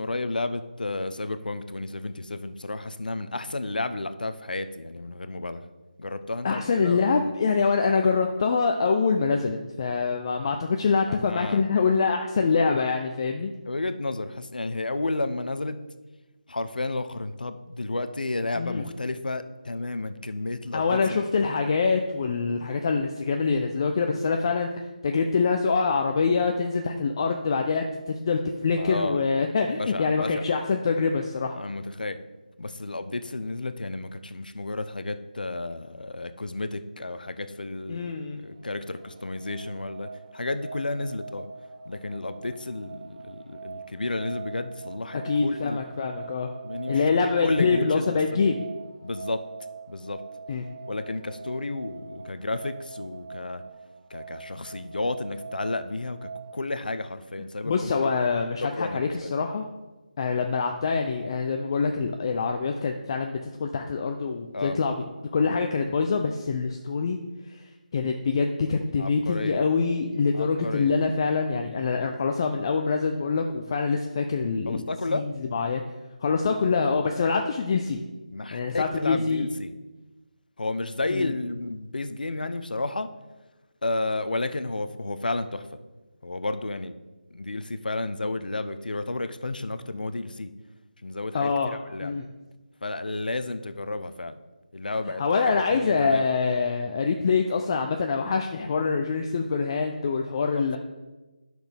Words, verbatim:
قريب لعبة سايبر بانك ألفين وسبعة وسبعين بصراحة حاسس انها من احسن اللعب اللي لعبتها في حياتي يعني من غير مبالغة. جربتها انت؟ احسن اللعب يعني انا انا جربتها اول ما نزلت، فما ما اعتقدش ان انا اتفق معاك ان انا اقول لا احسن لعبه يعني، فاهمني؟ وجهة نظر حاسس يعني هي اول لما نزلت حرفيا لو قارنتها دلوقتي هي لعبة امم مختلفة تماما، كمية او انا شفت لخبطة. الحاجات والحاجات على الانستجرام اللي ينزلوها كده، بس انا فعلا تجربتي اللي انا اسوق عربيه تنزل تحت الارض بعدها تفضل تفليكر و... اه بشع يعني ما بشع كانتش احسن تجربه الصراحه. انا متخيل، بس الابديتس اللي نزلت يعني ما كانتش مش مجرد حاجات كوزمتيك او حاجات في امم الكاركتر كستمايزيشن ولا الحاجات دي كلها نزلت اه لكن الابديتس ال- ال- الكبيره اللي نزلت بجد صلحت اكيد كل فاهمك فاهمك اه يعني اللي مش هي مش لعبه بقت كل بلايبل اصلا بقت الجلitches جيم. بالظبط بالظبط امم ولكن كستوري وكجرافيكس وك ك- كشخصيات انك تتعلق بيها وككل حاجه حرفيا سايبر بص بانك هو مش توب هضحك واحد عليك بالنسبه لي. الصراحه، انا لما لعبتها يعني انا زي ما بقول لك ال- العربيات كانت فعلا بتدخل تحت الارض وبتطلع اه وبت- كل حاجه كانت بايظه، بس الستوري كانت بجد كابتيفيتنج عبقريه قوي لدرجه اللي عبقريه. انا فعلا يعني انا انا خلصها من اول ما نزلت بقول لك، وفعلا لسه فاكر خلصتها كلها؟ السينز اللي معايا. خلصتها كلها اه، بس ما لعبتش الدي ال سي يعني محتاج ساعه الدي ال تلعب دي ال سي. سي. هو مش زي امم البيس جيم يعني بصراحة، آه ولكن هو هو فعلا تحفة. هو برضو يعني دي ال سي فعلا زود اللعبة كتير، يعتبر اكسبانشن اكتر ما هو دي ال سي عشان زود حاجات كتير قوي اه اللعبة، امم فلازم تجربها فعلا. اللعبة بقت هو انا حاجة انا عايز تانية تماما. اريبلاي اصلا عامه، انا وحشني حوار جوني سيلفر هاند والحوار تحفة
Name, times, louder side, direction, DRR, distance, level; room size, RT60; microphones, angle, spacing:
voice 1, 0.0-5.6 6.0-7.3 11.1-11.7 13.7-15.8 16.5-21.2 28.7-29.2 29.8-30.5 31.5-32.2 32.6-41.5 41.8-45.8 46.6-48.5 49.0-49.4 49.9-50.2 50.9-53.6 54.1-57.9 58.6-59.4 64.5-64.8 69.0-69.6 70.3-70.9 74.7-75.2 78.3-79.7 80.6-83.1 83.8-85.8 86.2-87.0 87.3-90.5 91.0-92.2 92.8-94.4 94.7-96.3 100.5-100.8, left 2 dB, 75° left, 11 dB, 0.6 m, -32 dB
voice 2, 6.4-13.5 18.6-18.8 20.7-24.7 25.0-31.5 37.9-38.4 45.2-46.5 46.9-48.6 50.5-50.6 57.6-59.7 60.2-64.9 65.3-67.2 67.9-74.8 75.1-75.8 76.2-78.0 78.5-79.5 81.1-81.3 91.3-92.2 95.2-100.8, left 4 dB, 35° left, 4 dB, 0.5 m, -25 dB
sound 1, 38.5-56.6, right 5 dB, 40° right, 0.6 m, -43 dB
9.9 x 6.0 x 3.4 m, 1.1 s
figure-of-eight pair, 155°, 5 cm